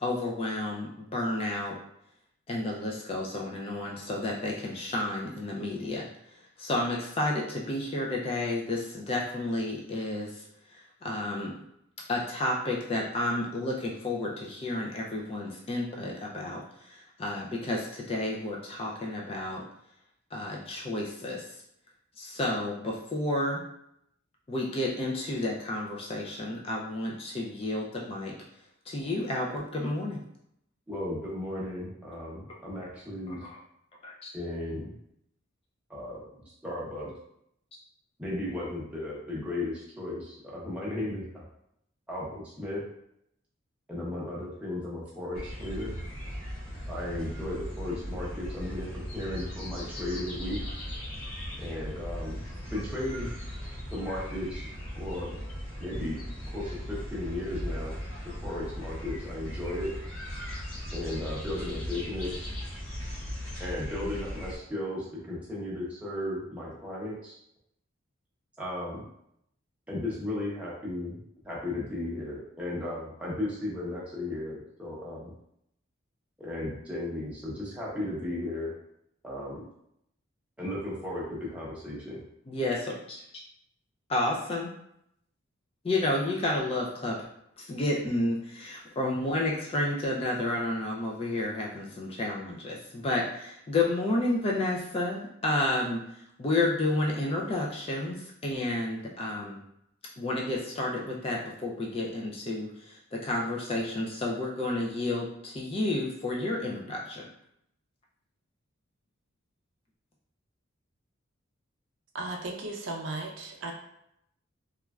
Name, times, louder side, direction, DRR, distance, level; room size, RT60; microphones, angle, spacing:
voice 1, 0.0-1.8 2.5-6.1 6.6-10.4 10.7-11.5 12.1-19.6 20.3-21.4 22.2-23.6 24.5-28.3 28.9-30.2 33.3-33.6 34.0-34.3 82.5-83.2 84.1-84.7 85.8-87.2 87.6-96.0 96.4-99.6 100.2-107.3, left 2 dB, 25° left, -2 dB, 0.3 m, -31 dB
voice 2, 30.9-33.4 34.3-34.9 35.9-37.1 38.2-41.4 42.1-42.8 43.9-45.9 46.9-50.6 51.6-52.4 52.7-53.3 53.9-54.6 55.0-55.3 55.8-56.2 56.5-58.0 58.4-59.9 60.9-62.5 63.6-67.4 68.6-69.0 69.9-75.3 76.4-78.7 79.2-79.6 80.6-82.2, left 1 dB, 5° right, -7 dB, 0.7 m, -35 dB
sound 1, 45.3-64.6, equal, 85° left, 1.0 m, -38 dB
voice 3, 112.1-113.7, right 2 dB, 60° right, 1 dB, 0.4 m, -36 dB
3.1 x 2.3 x 2.3 m, 0.76 s
head